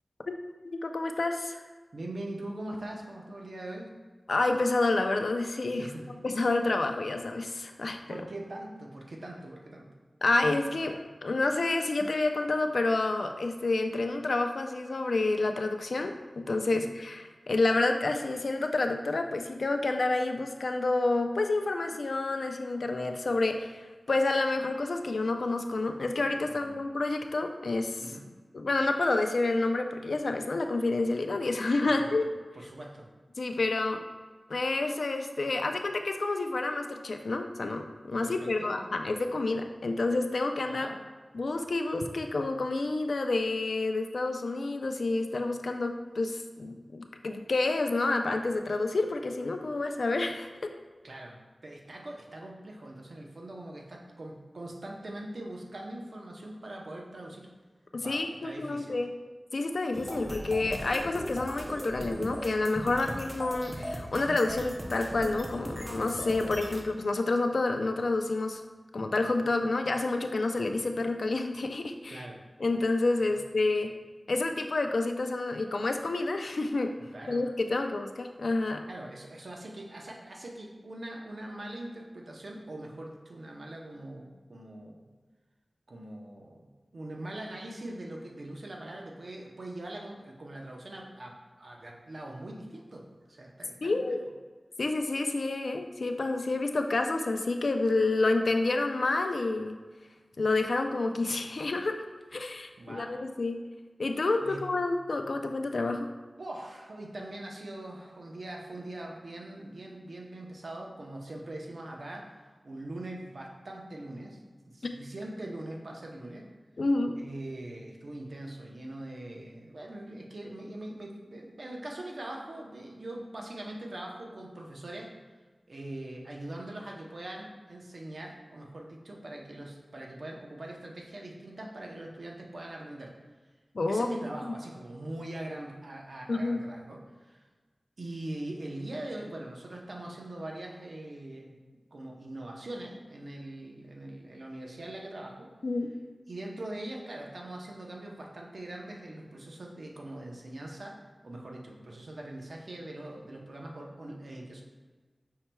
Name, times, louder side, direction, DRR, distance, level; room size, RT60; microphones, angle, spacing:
voice 1, 0.6-1.6 4.3-5.9 6.2-8.0 10.2-28.0 28.5-32.3 33.4-34.0 34.5-40.9 41.3-50.7 57.9-59.2 59.5-68.6 68.9-72.3 72.6-73.9 74.3-76.9 77.3-78.8 93.8-94.2 94.8-99.8 100.4-102.0 102.3-103.6 104.0-106.1 116.8-117.2 133.7-134.1 134.4-134.5 136.3-136.7 145.6-145.9, left 2 dB, 80° left, 5 dB, 0.4 m, -29 dB
voice 2, 1.9-3.9 5.8-6.1 8.1-9.9 16.7-16.9 26.4-26.8 28.0-28.2 31.8-32.1 32.6-33.1 38.2-38.7 40.7-41.0 51.0-51.3 51.6-57.5 58.0-59.0 63.0-63.2 72.1-72.4 73.3-73.4 77.1-77.4 78.9-85.1 85.9-86.7 86.9-93.0 93.3-94.2 102.8-103.2 104.4-104.6 106.4-114.4 114.7-116.5 117.2-125.1 125.7-133.1 133.9-137.4 138.0-141.6 141.9-145.5 146.3-150.9 151.2-154.6, right 1 dB, 70° right, 0 dB, 0.7 m, -42 dB
sound 1, 59.9-66.8, equal, 20° right, 0.6 m, -39 dB
5.6 x 4.3 x 2.2 m, 1.3 s
wide cardioid pair, 80°, 0 cm